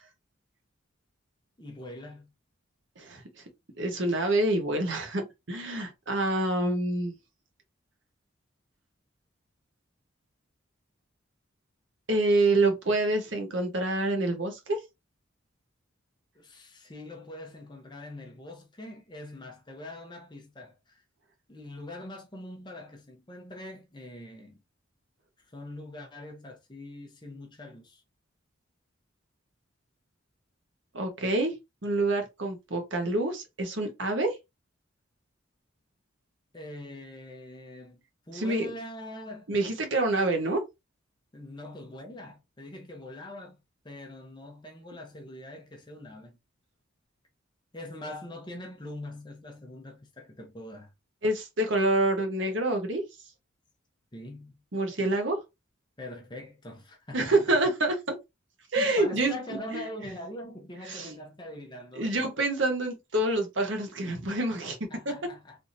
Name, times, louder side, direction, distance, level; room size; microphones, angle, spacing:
voice 1, 1.6-2.3 16.3-21.0 21.5-24.6 25.5-28.0 36.5-38.0 38.3-39.5 41.3-43.6 43.8-46.4 47.7-50.9 54.1-54.5 56.0-57.6 58.8-62.2 64.9-65.6, left 1 dB, 20° left, 0.7 m, -43 dB
voice 2, 3.8-7.1 12.1-14.8 30.9-31.5 31.8-34.4 38.3-38.7 39.5-40.6 51.2-53.0 54.7-55.4 57.1-58.1 58.7-59.9 60.9-61.1 61.9-64.8 65.0-65.1, right 2 dB, 65° right, 1.0 m, -27 dB
3.4 x 2.7 x 2.6 m
head